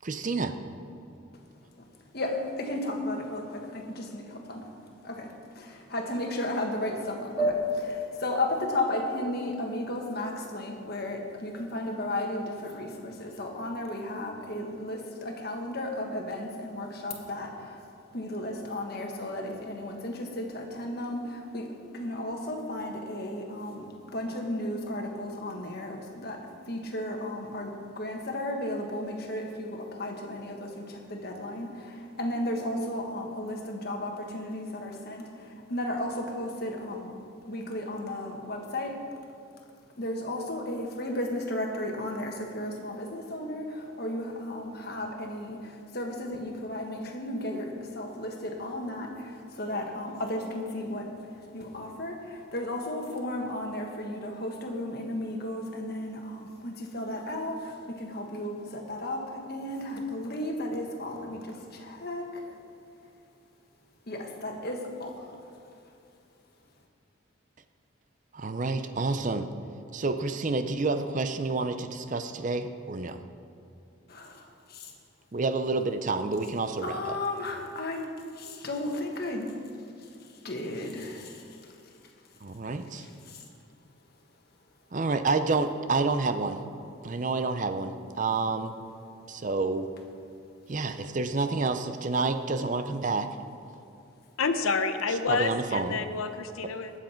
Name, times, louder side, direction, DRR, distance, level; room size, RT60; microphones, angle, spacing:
voice 1, 0.0-0.6 68.3-69.5 69.9-73.2 75.3-77.2 82.4-83.1 84.9-86.6 87.0-88.7 89.3-89.9 90.7-93.3 95.3-96.0, right 3 dB, 40° right, 9 dB, 0.5 m, -29 dB
voice 2, 2.1-4.7 5.0-17.9 18.1-37.1 37.4-39.0 40.0-51.1 51.5-62.5 64.1-65.4 74.1-74.9 76.8-79.5 80.0-81.7 83.0-83.4, left 1 dB, 50° left, 2 dB, 1.5 m, -34 dB
sound 1, 7.4-10.3, equal, 10° left, 2.2 m, -33 dB
voice 3, 94.4-96.9, left 4 dB, 85° left, 8 dB, 0.7 m, -29 dB
19.5 x 7.5 x 4.5 m, 2.5 s
head